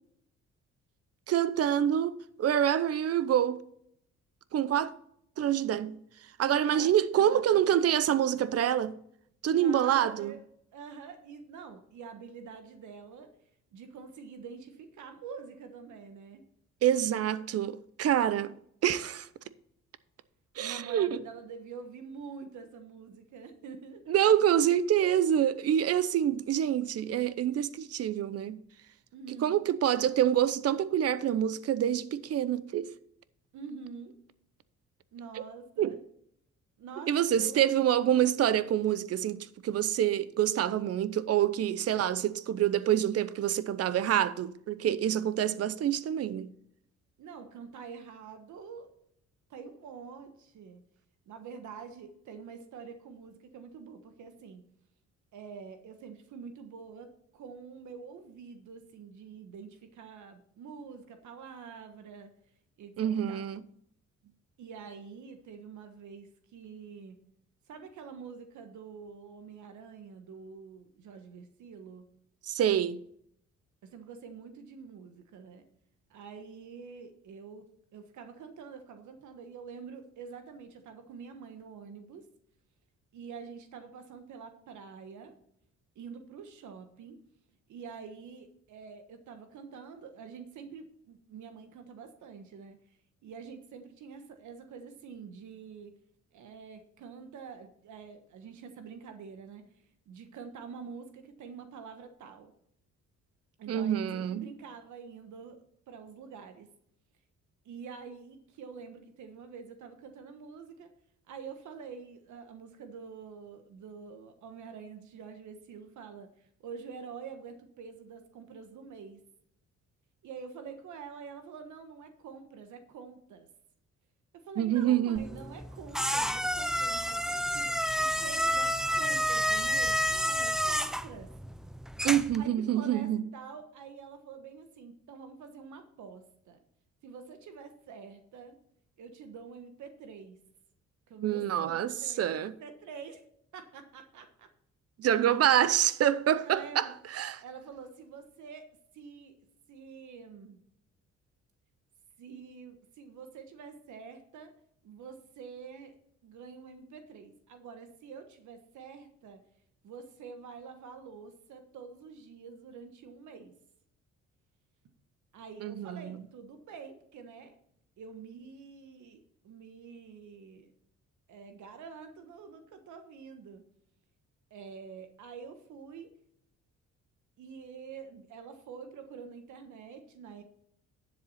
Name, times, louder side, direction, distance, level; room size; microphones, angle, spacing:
voice 1, 1.3-3.6 4.5-4.9 5.4-6.0 6.4-9.0 9.4-10.3 16.8-18.5 18.8-19.3 20.6-21.2 24.1-28.6 29.3-32.9 35.8-36.0 37.1-46.5 63.0-63.6 72.5-73.0 103.7-104.5 124.6-125.2 132.0-133.2 141.2-142.5 145.0-147.4 165.6-166.2, right 10 dB, 55° right, 0.7 m, -26 dB
voice 2, 6.5-7.6 9.5-10.4 10.7-13.3 13.7-16.4 20.6-24.1 29.1-29.6 33.5-34.1 35.1-36.0 36.8-38.0 47.2-48.9 49.5-50.8 51.3-54.6 55.3-62.3 62.8-63.5 64.6-67.2 67.7-72.1 73.8-75.6 76.1-82.2 83.1-85.3 85.9-87.2 87.7-92.8 93.2-95.9 96.3-99.6 100.1-102.5 103.6-105.6 105.9-106.7 107.6-110.9 111.3-119.2 120.2-123.5 124.3-131.3 132.4-136.6 137.0-138.6 139.0-140.4 141.1-143.2 143.5-144.5 146.4-146.9 147.4-148.6 148.9-149.4 149.7-150.6 152.2-154.5 154.8-156.0 156.2-159.4 159.8-163.5 165.3-167.5 168.0-170.7 171.3-173.6 174.5-176.2 177.4-180.4, right 6 dB, 75° right, 1.3 m, -46 dB
sound 1, 125.2-132.4, equal, ahead, 0.5 m, -30 dB
10.5 x 7.7 x 4.2 m
cardioid pair, 90°, 30 cm